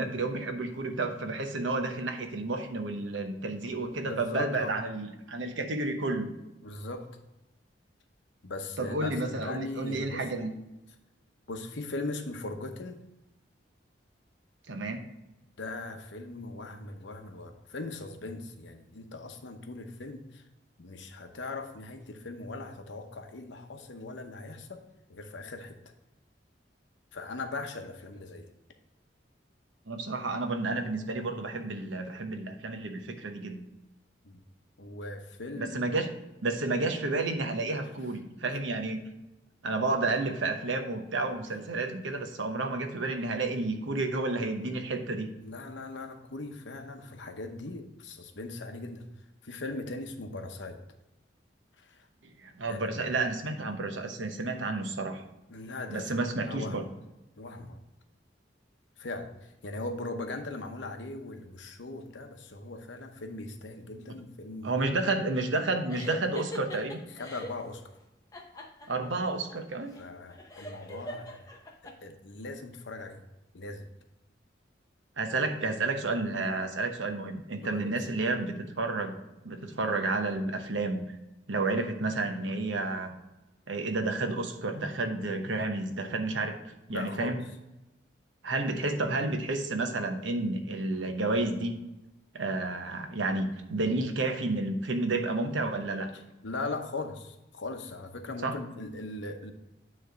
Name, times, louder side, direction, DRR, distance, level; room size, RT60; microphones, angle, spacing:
voice 1, 0.0-6.3 8.8-10.5 14.7-15.1 29.9-33.6 35.6-36.1 36.4-39.0 39.6-45.3 52.4-55.2 55.9-56.8 64.6-67.0 68.9-69.9 75.2-79.1 79.4-81.1 81.5-83.1 83.7-86.6 86.9-87.4 88.4-91.7 92.3-96.1 98.4-98.5, right 2 dB, 85° right, 6 dB, 0.9 m, -31 dB
voice 2, 4.0-4.7 6.6-7.1 8.4-10.3 11.5-13.0 15.6-20.4 20.8-24.8 25.1-25.8 27.1-28.5 34.2-34.4 34.8-35.8 45.4-49.0 49.4-50.8 51.8-52.1 52.7-52.8 55.5-56.8 57.4-57.8 59.0-64.8 67.1-67.9 70.0-71.4 71.8-73.2 73.5-73.9 77.6-78.0 86.9-87.4 96.4-99.5, left 2 dB, 75° left, 5 dB, 0.9 m, -39 dB
sound 1, 65.9-67.6 68.3-71.9, equal, 20° left, 0.8 m, -42 dB
9.4 x 3.2 x 5.1 m, 0.97 s
head